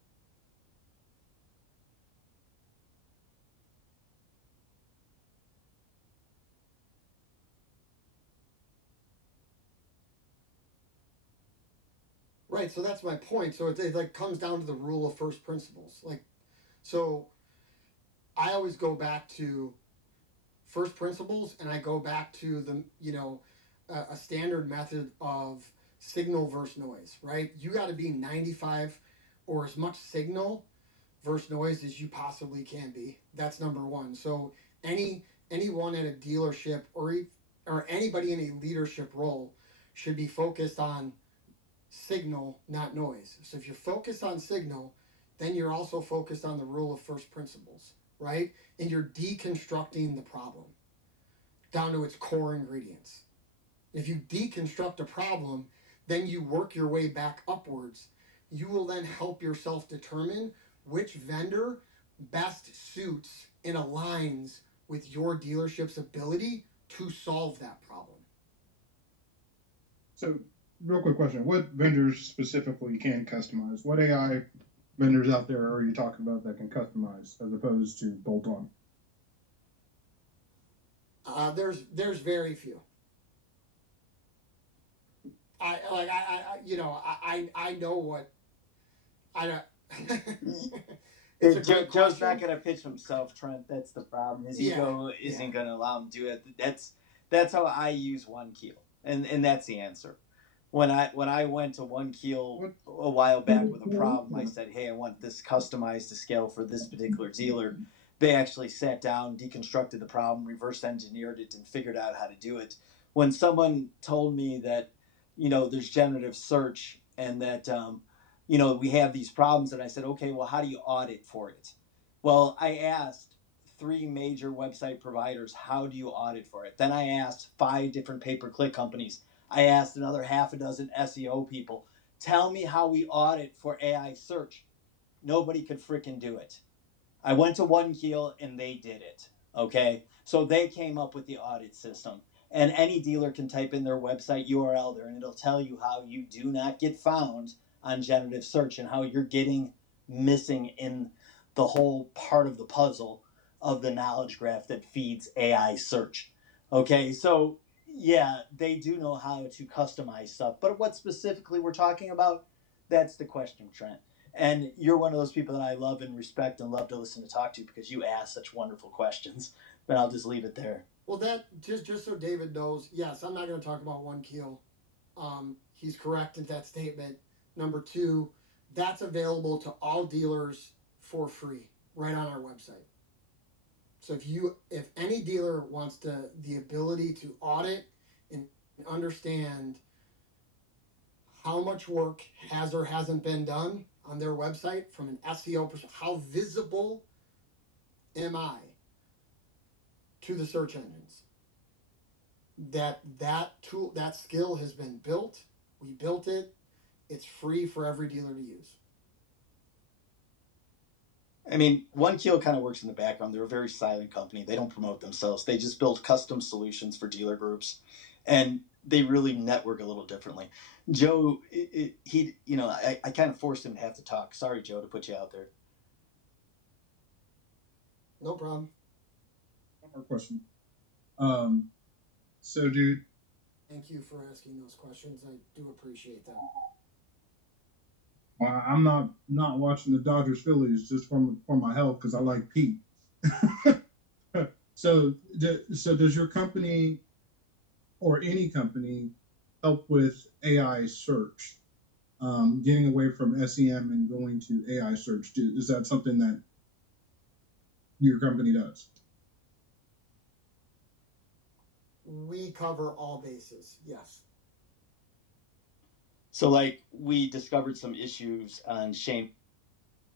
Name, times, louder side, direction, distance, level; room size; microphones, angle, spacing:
voice 1, 12.5-16.2 16.8-17.2 18.4-19.7 20.7-23.4 23.9-25.7 26.0-29.0 29.5-30.6 31.2-34.5 34.8-35.2 35.5-37.3 37.7-41.1 41.9-44.9 45.4-47.9 48.2-50.7 51.7-53.2 53.9-58.0 58.5-60.5 60.9-61.8 62.2-64.6 64.9-66.6 66.9-68.2 81.2-82.8 85.6-88.3 89.3-89.6 89.9-90.4 90.7-90.8 91.1-92.4 92.9-93.0 94.5-94.9 95.2-95.5 171.1-174.6 175.2-177.2 177.6-178.3 178.7-180.7 181.0-181.6 181.9-182.8 184.0-187.8 188.3-188.5 188.8-189.8 191.3-197.0 198.1-198.7 200.2-201.2 202.6-205.4 205.8-206.5 207.1-208.7 228.2-228.7 233.7-236.4 262.0-264.2, right 1 dB, 35° right, 1.0 m, -34 dB
voice 2, 70.8-74.4 75.0-78.7 102.6-102.7 103.5-104.5 107.0-107.8 229.9-230.4 231.2-231.6 232.4-233.0 236.3-236.7 238.4-242.8 243.2-243.8 244.3-244.5 244.8-247.0 248.0-249.1 249.6-251.5 252.2-256.4 258.0-258.8, left 1 dB, 10° right, 0.4 m, -27 dB
voice 3, 91.4-93.8 94.1-96.9 97.3-98.7 99.0-100.1 100.7-102.6 102.9-103.6 104.0-107.7 108.2-112.7 113.2-114.8 115.4-118.0 118.5-121.5 122.2-123.2 123.8-129.2 129.5-131.8 132.2-134.4 135.2-136.4 137.2-139.1 139.5-140.0 140.3-142.2 142.5-147.5 147.8-149.7 150.1-151.1 151.6-153.1 153.6-156.2 156.7-157.5 157.9-162.4 162.9-164.0 164.3-170.8 211.5-218.6 218.8-225.4 266.3-269.3, left 8 dB, 75° left, 1.0 m, -29 dB
3.0 x 2.4 x 2.3 m
omnidirectional pair, 1.5 m